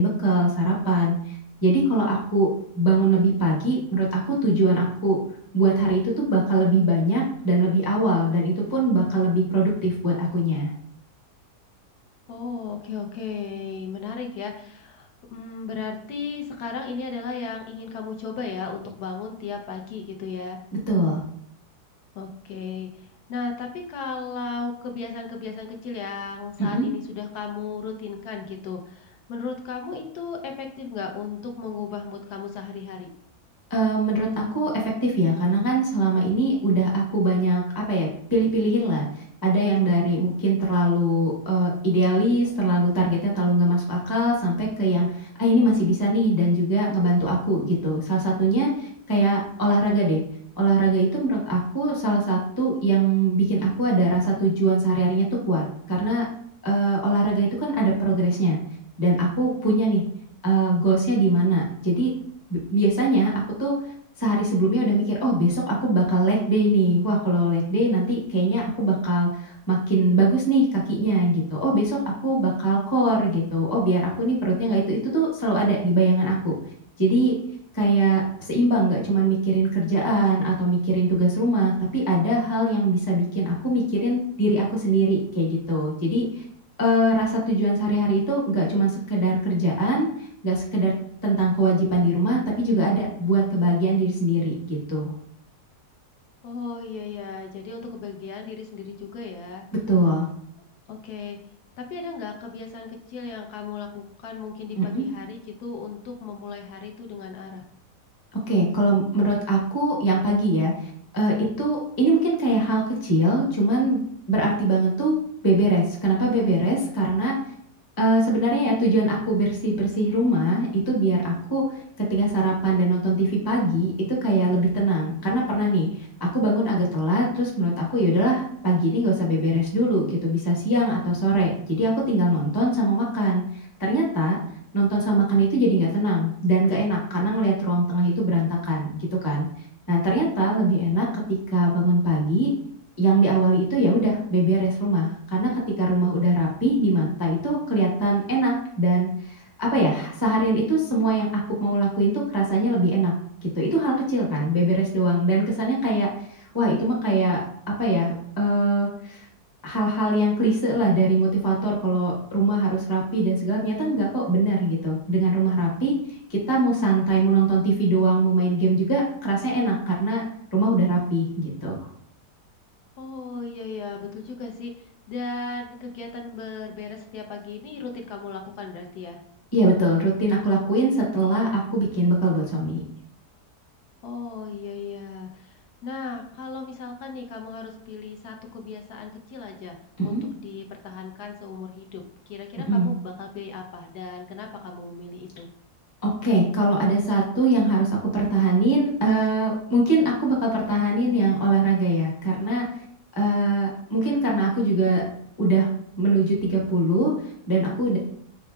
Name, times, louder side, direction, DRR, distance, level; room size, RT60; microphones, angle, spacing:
voice 1, 0.0-5.2 5.5-10.7 20.9-21.2 26.6-26.9 33.7-50.2 50.6-56.3 56.6-58.6 59.0-60.0 60.4-62.1 62.5-63.3 63.6-63.8 64.2-76.5 77.0-77.4 77.7-86.4 86.8-90.9 91.2-95.1 99.7-100.3 104.8-105.0 108.3-114.0 114.3-115.2 115.4-117.4 118.0-134.4 134.7-139.5 139.9-141.1 141.5-142.5 143.0-153.2 153.4-159.2 159.6-170.2 170.5-171.8 179.5-182.8 190.0-190.2 192.7-192.9 196.0-202.7 203.1-205.0 205.4-205.7 206.0-208.0, right 2 dB, 20° left, -2 dB, 0.6 m, -22 dB
voice 2, 12.3-20.6 22.1-33.1 96.4-99.6 100.9-101.4 101.8-107.6 173.0-179.2 184.0-189.8 190.0-195.5, left 5 dB, 75° left, 3 dB, 1.1 m, -35 dB
4.5 x 3.8 x 2.2 m, 0.67 s
omnidirectional pair, 1.8 m